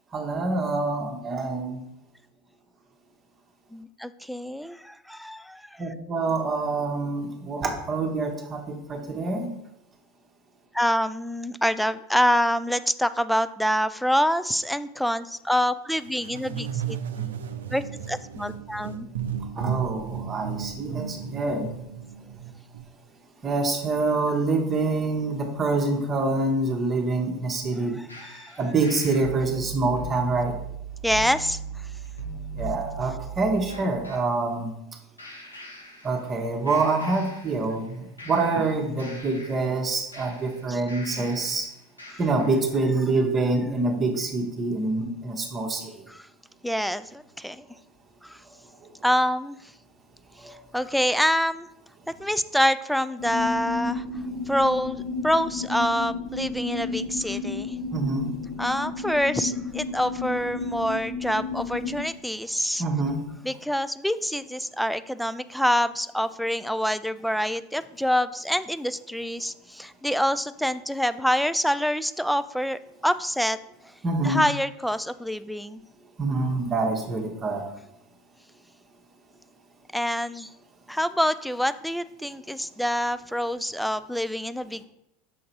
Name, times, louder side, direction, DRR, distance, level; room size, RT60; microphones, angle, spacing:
voice 1, 0.1-1.8 5.8-9.5 19.6-21.7 23.4-28.0 28.6-30.6 32.5-34.7 36.0-41.7 42.2-45.9 50.4-50.5 57.9-58.4 62.8-63.3 74.0-74.4 76.2-77.6, right 3 dB, 30° right, 2 dB, 1.0 m, -26 dB
voice 2, 3.7-5.9 10.7-17.3 17.7-17.8 18.1-19.1 27.8-28.6 31.0-31.6 40.7-40.8 42.1-42.2 46.1-46.3 46.6-47.6 48.2-48.4 49.0-49.6 50.4-51.7 52.2-54.0 54.5-57.7 58.6-62.8 63.4-73.6 74.2-75.8 79.9-80.5 80.9-84.8, equal, ahead, 13 dB, 0.3 m, -26 dB
sound 1, 16.1-22.8, right 8 dB, 75° right, 0.5 m, -34 dB
sound 2, 28.1-34.2 35.2-36.4 36.7-37.9 38.2-41.6 42.0-42.6, right 2 dB, 90° left, 1.0 m, -39 dB
sound 3, 53.2-62.0, left 3 dB, 60° left, 1.0 m, -32 dB
6.3 x 3.9 x 4.4 m, 0.80 s
figure-of-eight pair, 80°, 0 cm